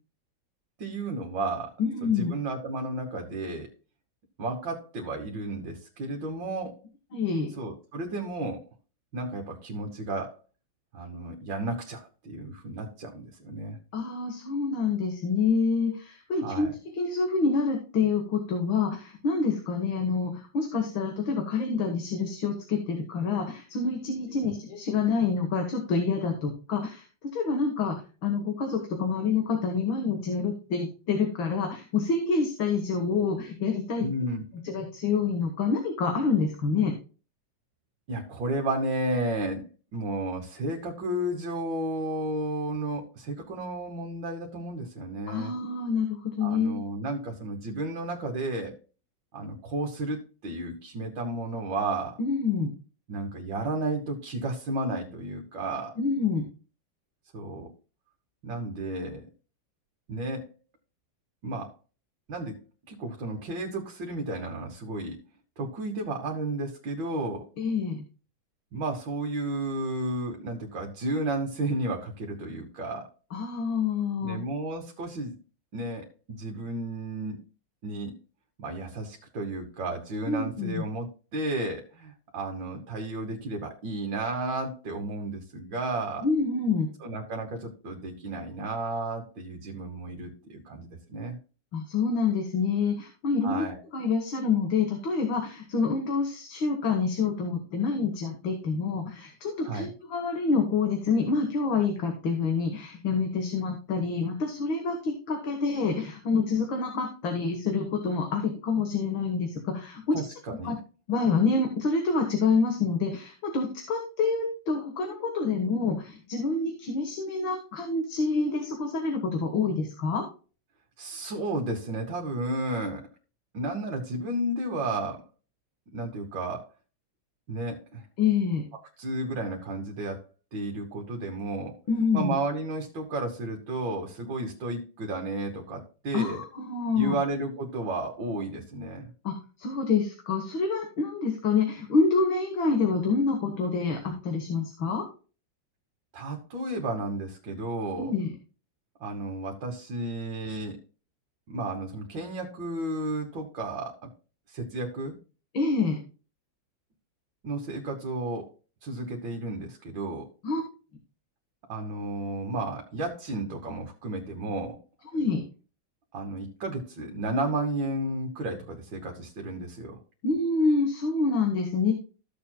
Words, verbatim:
ていうのは、うそう、自分ん。の頭の中で分かってはいるんですけれども、はい。そう、それでも、なんかやっぱ気持ちが、あの、やんなくちゃっていう風になっちゃうんですよね。ああ、そうなんですね。やっぱり気持ちはい。的にそういう風になるっていうことは、何ですかね、あの、もしかしたら例えばカレンダーに印をつけてるから、そのいちにちに印がないのがちょっと嫌だとか、例えばなんか、あの、ご家族とか周りの方に毎日やるって言ってるから、もう宣言した以上やりたいっていううん。気持ちが強いのか、何かあるんですかね？いや、これはね、もう性格上の性格の問題だと思うんですよね。ああ、なるほどね。あの、なんかその自分の中で、あの、こうするっていう決めたものは、うん、なんかやらないと気が済まないというか、うん、そう、なんで、ね、まあ、なんで結構その継続するみたいなのはすごい得意ではあるんですけど、ええ。まあ、そういう、なんていうか、柔軟性には欠けるというか、あね、あ、もう少しね、自分に、まあ、優しくというか、柔うん軟性をうん。持って、あの、対応できればいいなって思うんですうが、んうん。そう、なかなかちょっとできないなっていう自分もいるっていう感じですね。あ、そうなんですね。まあ、いろんなはい。方がいらっしゃるので、例えば、その運動習慣にしようと思って毎日やっていても、ちょっと体はい。調が悪いのを口実に、まあ、今日はいいかっていう風にやめてしまったり、またそれがきっかけで、あの、続かなかったりすることもあるかもしれないんですが、ご自身のか確かに。場合はね、それとは違いますので、まあ、どっちかっていうと、他のことでも自分に厳しめな感じで過ごされることが多いですか？そうですね、多分、なんなら自分では、なんていうか、ね、ええ。ま、普通ぐらいな感じでやっていることでも、ま、うん。周りの人からすると、すごいストイックだねとかっあて言わあ。れることは多いですね。あ、そうですか。それは何ですかね。運動面以外ではどんなことであったりしますか？例えばなんですけど、ええ。あの、私、まあ、あの、その倹約とか節約ええ。の生活を続けているんですけど、はあの、まあ、家賃とかも含めても、はい。あの、いっかげつななまん円くらいとかで生活してるんですよ。うーん、そうなんですね。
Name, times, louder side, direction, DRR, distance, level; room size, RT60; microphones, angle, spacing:
voice 1, 0.8-1.8 2.2-3.7 4.4-6.8 7.6-8.6 9.1-10.4 10.9-13.8 16.4-16.7 24.4-24.5 34.0-34.4 38.1-45.5 46.4-48.8 49.3-52.2 53.1-55.9 57.3-57.7 58.4-59.3 60.1-60.5 61.4-61.7 62.3-62.6 62.9-65.2 65.6-67.4 68.7-73.1 74.2-75.3 75.7-77.4 77.8-78.2 78.6-81.1 81.3-86.3 87.0-91.4 93.4-93.8 99.7-99.9 110.1-110.8 121.0-123.1 123.5-125.2 125.9-126.7 127.5-128.0 129.0-130.2 130.5-131.8 132.1-136.4 136.9-139.1 146.1-148.1 149.0-150.8 151.5-154.1 154.5-155.2 157.4-158.5 158.8-160.3 161.7-164.8 166.1-170.0, right 2 dB, 70° right, 2 dB, 2.0 m, -32 dB
voice 2, 1.8-2.3 7.1-7.5 13.9-27.0 27.3-34.1 34.6-36.9 45.3-46.8 52.2-52.7 56.0-56.5 67.6-68.0 73.3-74.4 80.3-80.8 86.2-86.9 91.7-93.7 93.9-110.2 110.6-110.8 111.1-120.2 128.2-128.6 131.9-132.3 136.1-137.2 139.2-145.1 148.0-148.3 155.5-156.0 160.4-160.6 165.1-165.4 170.2-171.9, left 4 dB, 75° left, 3 dB, 2.2 m, -27 dB
14.5 x 6.9 x 2.2 m, 0.35 s
omnidirectional pair, 2.2 m